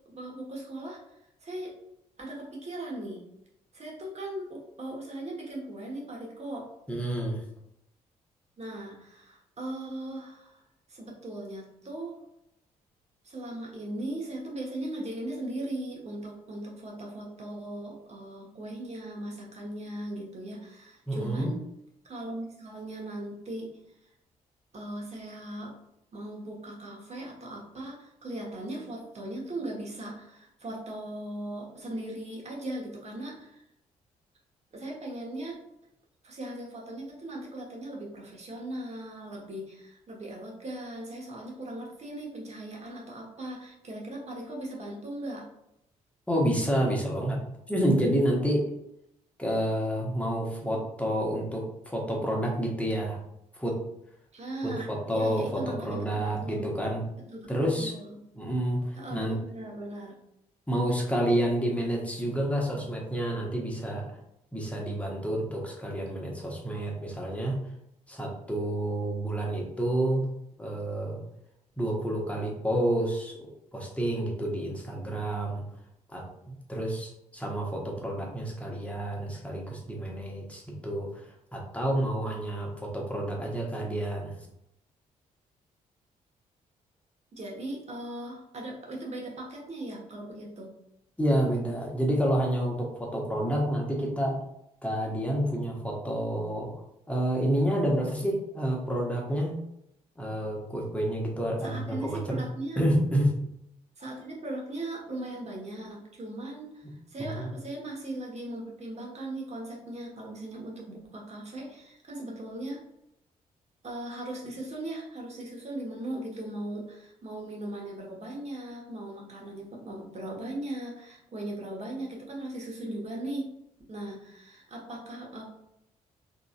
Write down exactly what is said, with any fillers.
Ba mau ke sekolah, saya ada kepikiran nih. Saya tuh kan u eee, usahanya bikin kue nih, Pak Riko. Mhm. Nah, eee, sebetulnya tuh selama ini saya tuh biasanya ngerjainnya sendiri untuk untuk foto-foto, eee, kuenya, masakannya gitu ya. Cuman Mhm. kalau misalnya nanti, eee, saya mau buka kafe atau apa, kelihatannya fotonya tuh nggak bisa foto sendiri aja gitu, karena saya pengennya si hasil fotonya itu nanti kelihatannya lebih profesional, lebih lebih elegan. Saya soalnya kurang ngerti nih pencahayaan atau apa. Kira-kira Pak Riko bisa bantu nggak? Oh bisa, bisa banget. Jadi nanti ke mau foto untuk foto produk gitu ya, food, food Nah, foto, iya iya itu foto namanya foto produk gitu foto. kan. Betul betul Terus betul. mm, Heeh, nan benar benar. mau sekalian di manage juga nggak sosmednya? Nanti bisa bisa dibantu untuk sekalian manage sosmed. Misalnya satu bulan itu eh, dua puluh kali post posting gitu di Instagram. At- terus sama foto produknya sekalian sekaligus di manage gitu, atau mau hanya foto produk aja kalian? Jadi, eee, ada itu beda paketnya ya kalau begitu? Iya beda. Jadi kalau hanya untuk foto produk, nanti kita kalian punya foto eh, ininya ada berapa sih, eh, produknya, eh, kue-kuenya gitu ada Saat berapa ini sih macam? produknya Saat ini produknya lumayan banyak, cuman saya Oh, saya masih lagi mempertimbangkan nih konsepnya. Kalau misalnya untuk buka kafe, kan sebetulnya eh, harus disusun ya, harus disusun di menu gitu. Mau mau minumannya berapa banyak, mau makanannya pe- mau berapa banyak, kuenya berapa banyak, itu kan harus disusun juga nih. Nah, apakah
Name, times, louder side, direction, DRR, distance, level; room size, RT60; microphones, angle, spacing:
voice 1, 0.1-1.0 1.4-1.7 2.2-3.2 3.7-6.7 8.6-10.6 10.9-12.2 13.2-21.6 22.0-23.8 24.7-25.7 26.1-33.6 34.7-35.6 36.2-45.5 54.3-56.7 57.3-57.5 57.8-58.2 58.9-60.2 87.3-90.7 101.6-102.8 104.0-112.8 113.8-123.5 123.9-125.4, right 1 dB, 35° right, -2 dB, 1.3 m, -38 dB
voice 2, 6.9-7.4 21.1-21.5 46.3-47.4 47.7-48.7 49.4-53.2 53.6-53.8 54.6-57.0 57.5-57.9 58.4-59.4 60.7-64.1 64.5-67.6 68.1-70.3 70.6-71.2 71.8-75.7 76.1-81.3 81.5-84.3 91.2-94.4 94.8-99.5 100.2-102.4 102.8-103.4 107.2-107.5, right 1 dB, 5° left, -1 dB, 1.2 m, -29 dB
3.7 x 3.0 x 2.4 m, 0.80 s
figure-of-eight pair, 40°, 18 cm